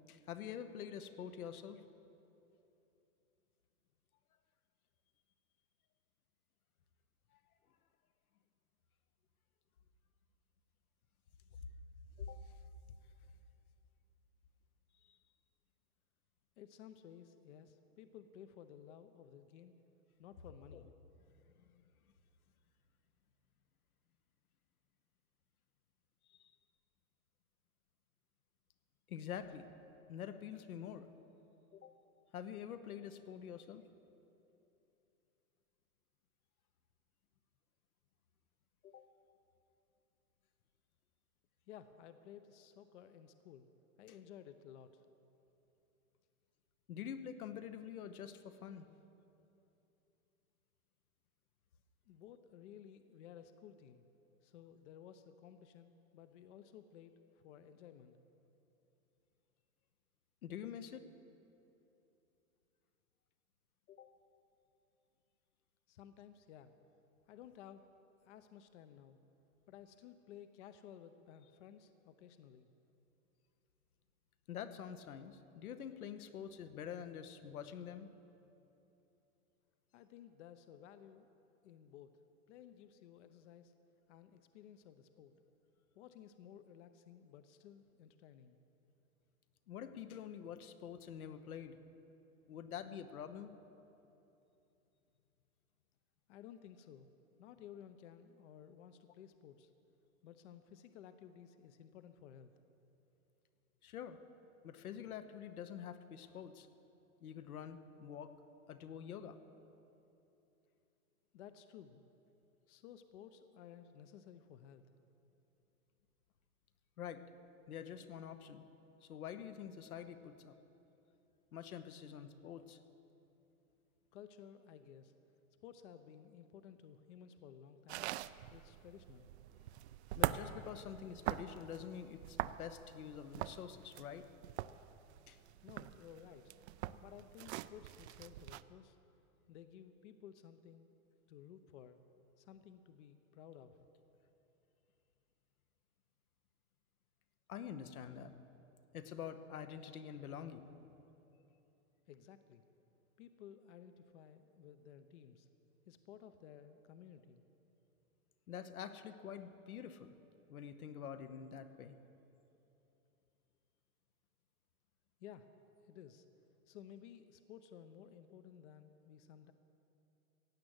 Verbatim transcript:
Have you ever played a sport yourself? In some ways, yes, people play for the love of the game, not for money. Exactly. And that appeals me more. Have you ever played a sport yourself? Yeah, I played soccer in school. I enjoyed it a lot. Did you play competitively or just for fun? Both really, we are a school team, so there was the competition, but we also played for enjoyment. Do you miss it? Sometimes, yeah, I don't have as much time now, but I still play casual with my friends occasionally. That sounds nice. Do you think playing sports is better than just watching them? I think there's a value in both. Playing gives you exercise and experience of the sport. Watching is more relaxing but still entertaining. What if people only watch sports and never played? Would that be a problem? I don't think so. Not everyone can or wants to play sports, but some physical activities is important for health. Sure, but physical activity doesn't have to be sports. You could run, walk, or do yoga. That's true. So sports aren't necessary for health. Right, they are just one option. So, why do you think society puts up much emphasis on sports? Culture, I guess. Sports have been important to humans for a long time. It's traditional. But just because something is traditional doesn't mean it's the best use of resources, right? No, you're right. But I think sports itself are purpose. They give people something to root for, something to be proud of. I understand that. It's about identity and belonging. Exactly. People identify with their teams. It's part of their community. That's actually quite beautiful when you think about it in that way. Yeah, it is. So maybe sports are more important than we sometimes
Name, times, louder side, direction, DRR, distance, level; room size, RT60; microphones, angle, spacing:
voice 1, 0.1-1.8 12.2-12.5 15.0-15.2 20.7-20.8 26.3-26.5 29.1-29.7 30.1-31.1 31.7-32.0 32.3-33.8 38.8-39.1 46.9-48.9 60.4-61.1 63.9-64.1 74.5-78.1 89.7-91.8 92.5-93.5 103.8-104.2 104.6-106.7 107.2-108.4 108.7-109.4 117.0-117.2 117.7-118.6 119.0-120.5 121.5-122.8 130.1-134.2 135.3-135.4 147.5-148.3 148.9-151.0 158.5-160.1 160.5-162.0, left 8 dB, 80° left, 10 dB, 1.1 m, -47 dB
voice 2, 16.6-19.8 20.2-20.9 41.7-43.7 44.0-45.1 52.1-54.0 54.4-58.2 65.9-66.7 67.3-67.8 68.2-69.2 69.7-72.7 79.9-81.3 81.6-82.2 82.5-83.7 84.1-85.3 85.9-88.6 96.3-97.1 97.4-99.7 100.2-102.5 111.3-112.0 112.7-114.8 124.1-125.1 125.6-128.1 128.5-129.3 135.6-136.6 137.0-139.0 139.5-140.9 141.3-142.0 142.4-143.8 152.1-152.6 153.2-155.5 155.9-157.4 165.2-165.5 165.8-166.3 166.7-169.5, left 9 dB, 55° left, 10 dB, 0.8 m, -56 dB
sound 1, 127.9-138.6, right 13 dB, 50° right, 0.5 m, -43 dB
16.0 x 8.6 x 7.9 m, 2.9 s
hypercardioid pair, 140°, 43 cm